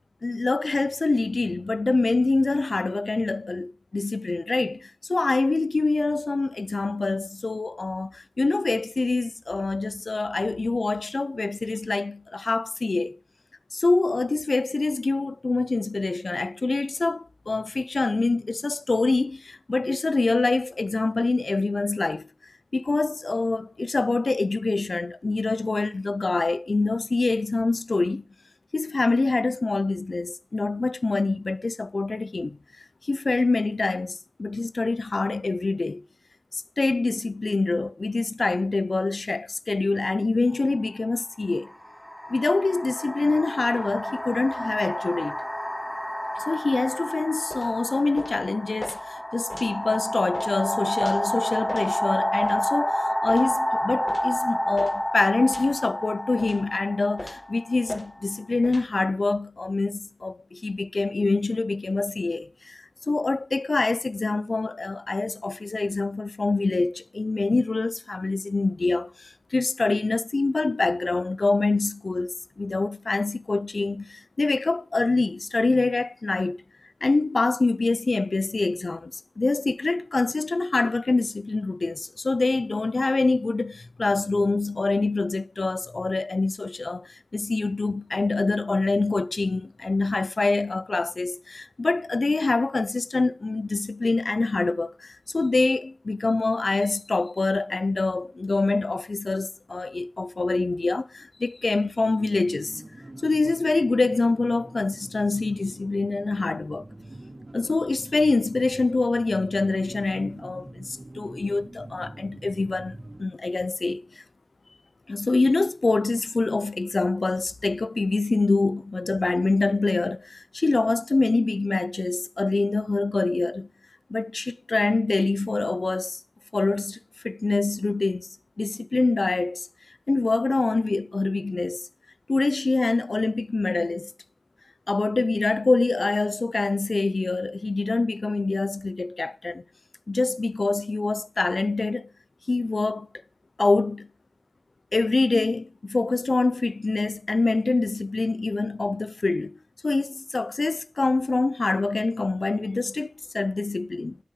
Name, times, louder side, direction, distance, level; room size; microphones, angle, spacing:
voice 1, 0.2-13.2 13.7-22.3 22.7-28.3 28.7-32.6 33.0-36.0 36.5-41.7 42.3-45.4 46.4-76.6 77.0-102.8 103.2-106.8 107.5-114.2 115.1-123.7 124.1-126.2 126.5-127.0 127.2-128.3 128.6-129.7 130.1-131.9 132.3-134.1 134.9-139.6 140.1-142.1 142.5-143.1 143.6-144.1 144.9-149.6 149.8-154.2, left 3 dB, 80° left, 0.6 m, -25 dB
sound 1, 40.5-40.7 41.6-58.3, left 1 dB, 15° left, 2.6 m, -29 dB
footsteps (Streety NR), 47.5-47.7 48.2-48.4 48.8-49.0 49.5-49.7 50.3-50.5 51.0-51.2 51.7-51.9 52.4-52.6 53.3-53.5 54.1-54.3 54.8-55.0 55.5-55.7 56.4-56.6 57.2-57.5 57.9-58.1 58.6-58.9, left 1 dB, 50° left, 4.4 m, -37 dB
sound 2, 102.2-113.2, right 1 dB, 55° right, 3.2 m, -44 dB
9.5 x 8.5 x 4.8 m
wide cardioid pair, 45°, 0 cm